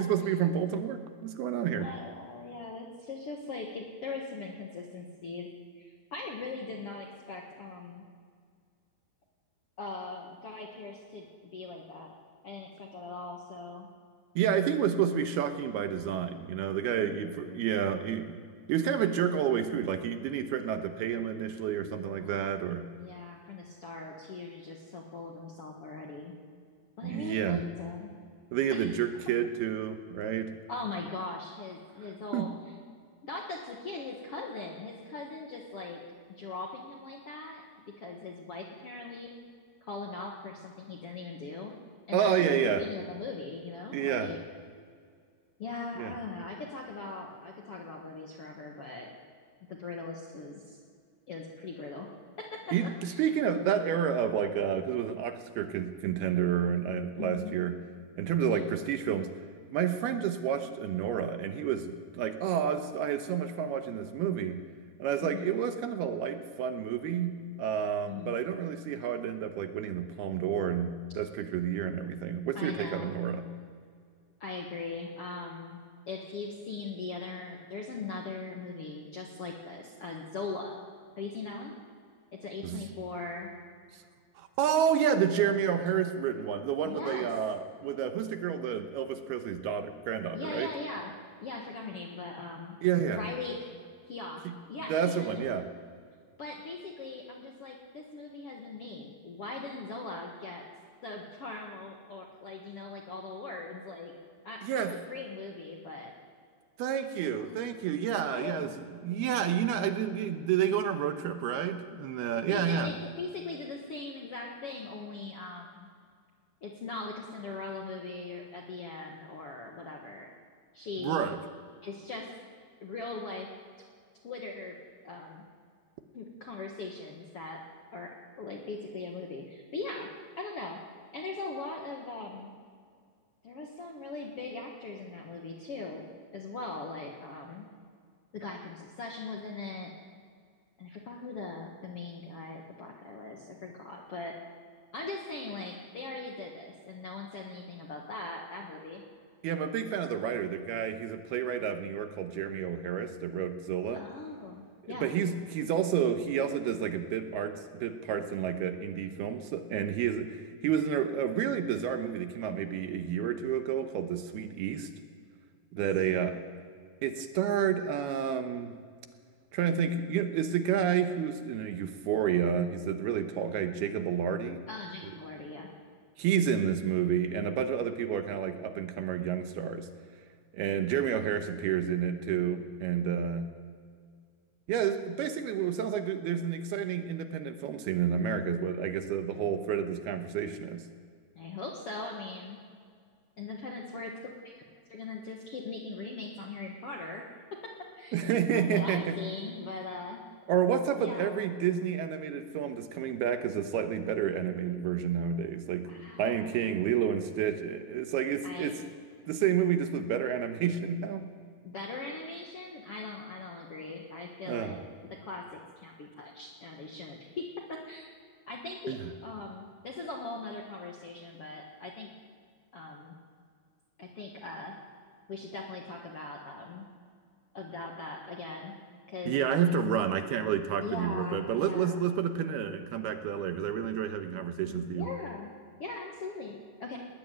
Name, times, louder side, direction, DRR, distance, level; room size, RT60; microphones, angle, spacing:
voice 1, 0.0-1.9 14.4-18.4 18.7-22.9 27.0-27.6 28.5-30.5 32.3-32.5 42.1-43.1 43.9-44.3 46.0-46.1 52.7-57.8 58.2-59.3 59.7-64.6 65.0-73.5 82.6-82.8 84.4-90.7 92.8-93.2 94.4-94.5 94.9-95.7 104.6-104.9 106.8-108.7 109.0-112.9 121.0-121.4 149.4-154.0 155.0-164.9 165.7-166.4 167.0-168.7 169.5-174.6 176.2-179.9 180.5-183.5 184.7-190.9 198.1-199.2 200.5-208.8 209.3-211.3 214.5-214.8 218.9-219.0 229.3-235.1, right 8 dB, 75° right, 8 dB, 2.8 m, -30 dB
voice 2, 1.8-5.5 5.8-8.0 9.8-12.1 12.4-13.9 17.0-17.6 22.2-22.6 23.0-26.3 27.0-28.1 28.7-28.9 30.7-32.5 33.2-36.0 36.4-39.3 39.8-41.7 42.1-44.4 45.6-49.1 49.7-50.8 51.3-52.1 52.4-53.2 57.2-57.6 58.5-58.7 65.2-65.5 68.1-68.3 72.5-73.1 74.4-75.8 76.1-80.8 81.2-81.7 82.3-83.5 86.8-87.3 90.3-91.1 91.4-92.8 93.1-93.7 94.1-94.4 94.7-95.5 96.4-100.6 101.0-104.1 104.4-104.6 104.9-106.1 107.3-107.7 108.3-108.6 112.5-115.9 116.6-120.3 120.7-121.2 121.8-122.3 122.8-123.5 123.8-123.9 124.2-124.8 125.0-125.4 126.1-127.6 127.9-128.1 128.4-130.1 130.4-130.8 131.1-132.5 133.4-137.7 138.3-139.9 140.8-144.3 144.9-149.0 153.9-155.1 165.8-166.2 174.7-175.7 191.3-192.6 193.4-194.5 194.9-197.6 197.9-200.2 200.9-201.5 205.8-206.7 208.4-208.8 211.6-214.8 215.1-218.1 218.5-222.1 222.7-223.2 224.0-224.7 225.3-226.9 227.5-228.7 229.1-229.4 230.8-232.0 234.6-235.5 235.8-237.0, left 3 dB, 55° left, 0 dB, 1.6 m, -40 dB
20.5 x 15.5 x 9.4 m, 2.1 s
omnidirectional pair, 4.9 m